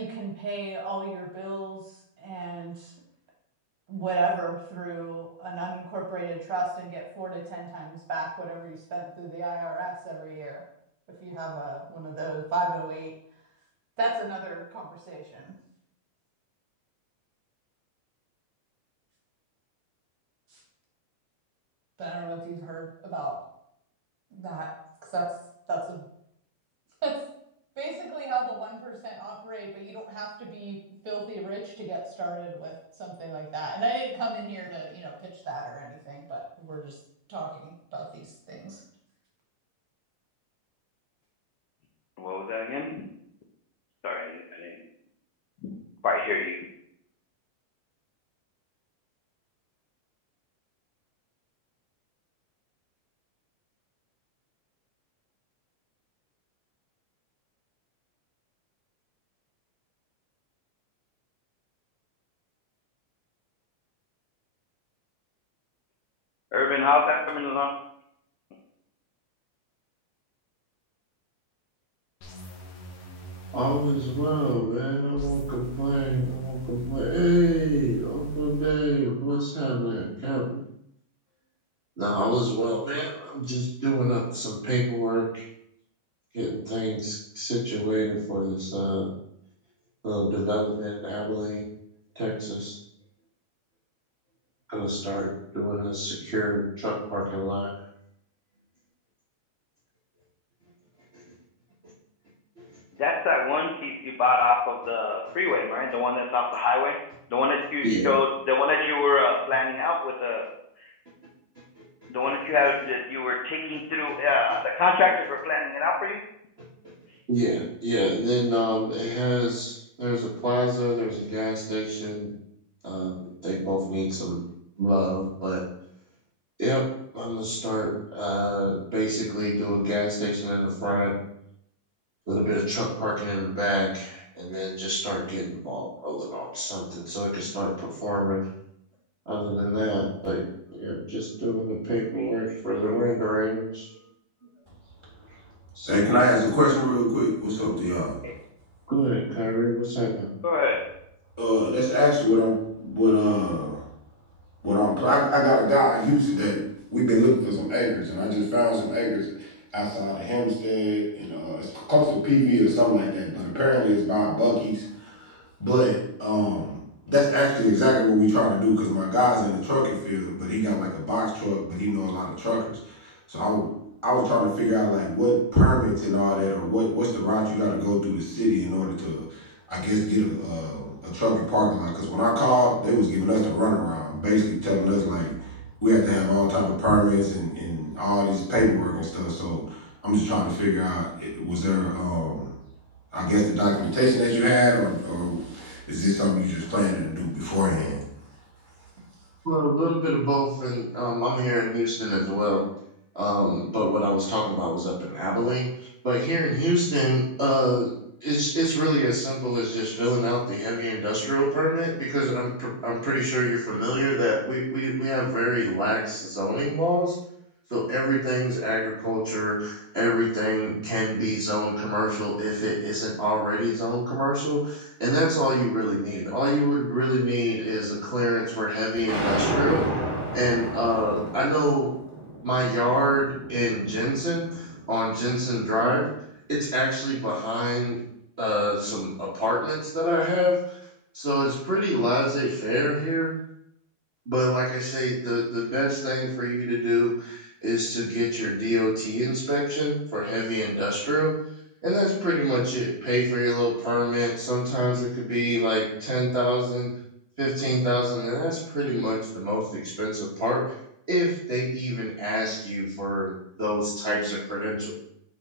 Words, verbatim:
You can pay all your bills and whatever through an unincorporated trust and get four to ten times back whatever you spent through the I R S every year. If you have a, one of those five oh eight, that's another conversation. But I don't know if you've heard about that, because that's, that's a, that's basically how the one percent operate, but you don't have to be filthy rich to get started with something like that. And I didn't come in here to, you know, pitch that or anything, but we're just talking about these things. What was that again? Sorry, I didn't quite hear you. Urban, how's that coming along? All is well, man. I won't complain. I won't complain. Hey, Uncle Dave, what's happening, Kevin? No, all is well, man. I'm just doing up some paperwork, getting things situated for this uh little development in Abilene, Texas. Gonna start doing a secure truck parking lot. That's that one piece you bought off of the freeway, right? The one that's off the highway? The one that you yeah. showed, the one that you were uh, planning out with the, the one that you had, that you were taking through, uh, the contractors were planning it out for you? Yeah, yeah. And then um, it has, there's a plaza, there's a gas station. Um, they both need some love, but yep, I'm gonna start uh basically do a gas station in the front, a little bit of truck parking in the back, and then just start getting the ball rolling on something so it can start performing. Other than that, like, yeah, just doing the paperwork for the renderings. Hey, can I ask a question real quick? What's up to y'all? Go ahead, Kyrie. What's happening? Go ahead. Uh, let's ask what I'm, what uh. What I'm, I, I got a guy in Houston that we've been looking for some acres, and I just found some acres outside of Hempstead, you know, it's close to P V or something like that, but apparently it's by Buc-ee's. But um, that's actually exactly what we trying to do, because my guy's in the trucking field, but he got like a box truck, but he know a lot of truckers. So I, I was trying to figure out like what permits and all that, or what what's the route you got to go through the city in order to, I guess, get a, a, a trucking parking lot. Because when I called, they was giving us the runaround, basically telling us like we had to have all type of permits and, and all these paperwork and stuff. So I'm just trying to figure out, was there, um, I guess, the documentation that you had, or, or is this something you just planning to do beforehand? Well, a little bit of both, and um, I'm here in Houston as well. Um, but what I was talking about was up in Abilene. But here in Houston, uh, it's it's really as simple as just filling out the heavy industrial permit, because I'm pr- I'm pretty sure you're familiar that we, we, we have very lax zoning laws. So everything's agriculture, everything can be zoned commercial if it isn't already zoned commercial. And that's all you really need. All you would really need is a clearance for heavy industrial. And uh, I know my yard in Jensen, on Jensen Drive, it's actually behind uh, some apartments that I have. So it's pretty laissez-faire here. But like I say, the, the best thing for you to do is to get your D O T inspection for heavy industrial. And that's pretty much it. Pay for your little permit. Sometimes it could be like ten thousand, fifteen thousand, and that's pretty much the most expensive part, if they even ask you for those types of credentials.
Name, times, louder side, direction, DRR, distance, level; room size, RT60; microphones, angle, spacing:
voice 1, 0.0-2.9 3.9-10.6 11.2-13.1 14.0-15.5 20.5-20.6 22.0-23.4 24.3-24.7 25.1-25.2 25.7-26.0 27.0-27.1 27.8-30.8 31.0-36.9 37.3-38.8, right 3 dB, 60° right, -2 dB, 1.6 m, -33 dB
voice 2, 42.2-43.0 44.0-44.8 45.6-45.7 46.0-46.6 66.5-67.7 103.0-107.0 107.3-110.4 110.8-110.9 112.1-116.2 150.4-150.8, left 4 dB, 85° left, 1 dB, 1.2 m, -25 dB
sound 1, 72.2-74.5 75.2-78.7, right 4 dB, 65° left, 1.8 m, -38 dB
voice 3, 73.5-80.6 82.0-85.4 86.3-89.1 90.0-91.6 92.1-92.8 94.7-97.7 101.1-101.2 102.6-102.7 107.8-108.1 111.7-111.8 117.3-122.3 122.8-124.4 124.8-125.6 126.6-126.8 127.1-131.1 132.3-138.4 139.3-140.4 140.8-143.9 145.7-146.2 148.9-150.3 199.4-202.6 203.1-207.9 208.2-217.2 217.7-229.8 230.3-231.9 232.4-236.1 236.5-238.0 238.4-240.8 241.1-243.3 244.3-251.4 251.8-256.9 257.4-260.8 261.1-265.0, equal, 90° right, -8 dB, 0.5 m, -26 dB
voice 4, 145.9-148.2 151.4-153.9 154.6-166.8 167.1-192.5 193.1-198.0, left 1 dB, 15° left, -5 dB, 1.0 m, -23 dB
sound 2, 229.1-235.2, right 1 dB, 30° right, 0.7 m, -32 dB
5.7 x 4.4 x 4.0 m, 0.72 s
omnidirectional pair, 3.5 m